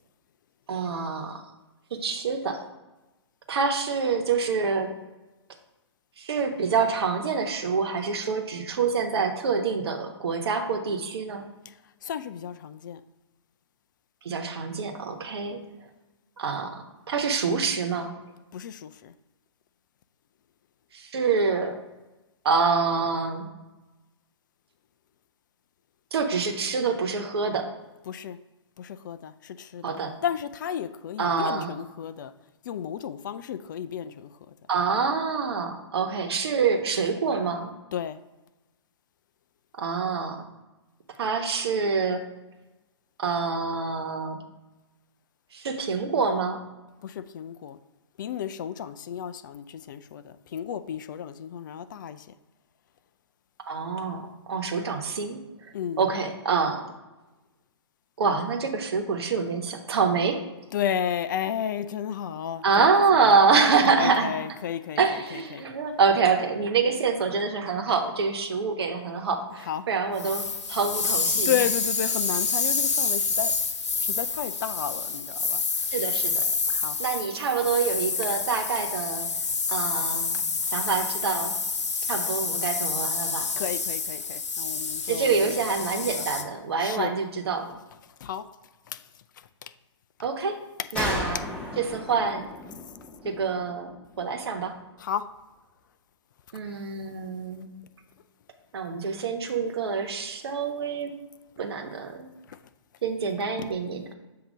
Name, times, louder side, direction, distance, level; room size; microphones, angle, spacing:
voice 1, 0.7-1.4 1.9-2.6 3.5-4.9 6.2-11.4 14.2-15.6 16.4-16.7 17.1-18.1 20.9-21.8 22.4-23.4 26.1-27.7 29.8-30.1 31.2-31.7 34.7-37.7 39.8-40.4 41.2-42.2 43.2-44.4 45.5-46.6 53.7-56.8 58.2-60.4 62.6-64.3 65.0-71.5 75.9-76.4 77.0-79.3 79.7-80.4 80.7-81.5 82.1-83.5 85.1-87.7 90.2-90.6 90.9-91.4 91.8-92.5 93.2-93.9 94.2-94.8 96.5-97.7 98.7-101.1 101.6-102.3 103.0-104.0, right 5 dB, 60° right, 1.2 m, -26 dB
voice 2, 11.6-13.0 18.5-19.1 28.1-28.4 28.8-32.3 32.6-34.5 37.9-38.2 47.0-47.8 48.2-52.3 55.7-56.0 60.7-62.9 63.1-63.4 64.0-65.7 69.6-69.9 71.4-73.5 74.0-76.1 76.7-77.0 80.3-80.7 83.6-85.5 86.0-86.3 86.8-87.1 88.0-88.5 88.9-89.0 89.4-89.7 91.0-91.1 95.0-95.3 102.5-102.6 103.6-103.7, left 9 dB, 45° left, 0.4 m, -33 dB
sound 1, 70.2-86.4, left 4 dB, 85° left, 0.8 m, -28 dB
sound 2, 90.9-94.5, left 2 dB, 10° left, 0.9 m, -35 dB
7.6 x 2.8 x 5.1 m
hypercardioid pair, 135°, 15 cm